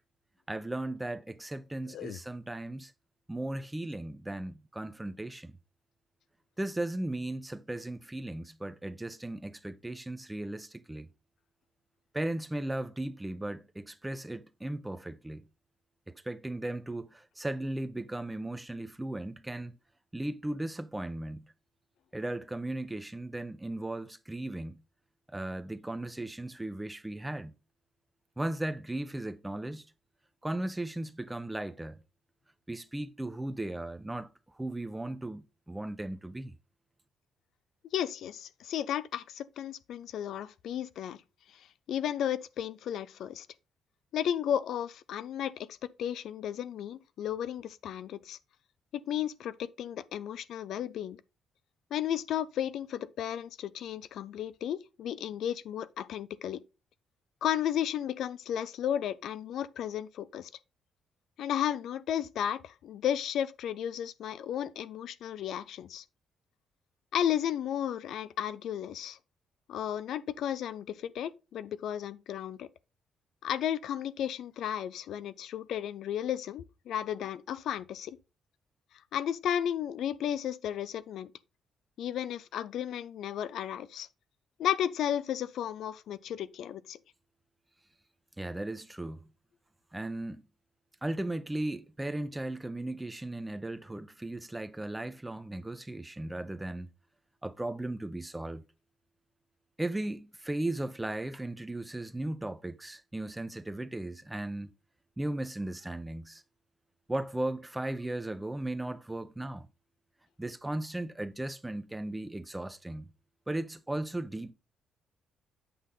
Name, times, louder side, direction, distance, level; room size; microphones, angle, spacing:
voice 1, 0.5-2.9 3.3-5.6 6.6-11.1 12.1-15.4 16.1-19.7 20.1-21.5 22.1-24.8 25.3-27.5 28.4-29.9 30.4-32.0 32.7-36.5 88.4-89.3 89.9-90.4 91.0-96.9 97.4-98.6 99.8-104.7 105.2-106.4 107.1-109.7 110.4-113.1 113.5-114.5, right 1 dB, 10° right, 0.8 m, -36 dB
voice 2, 37.9-41.2 41.5-43.5 44.1-45.7 46.0-48.4 48.9-51.2 51.9-56.6 57.4-60.5 61.4-66.0 67.1-69.2 69.7-72.7 73.4-78.2 79.1-81.3 82.0-84.1 84.6-87.0, left 10 dB, 75° left, 0.5 m, -34 dB
8.5 x 5.6 x 3.9 m
cardioid pair, 90°, 0 cm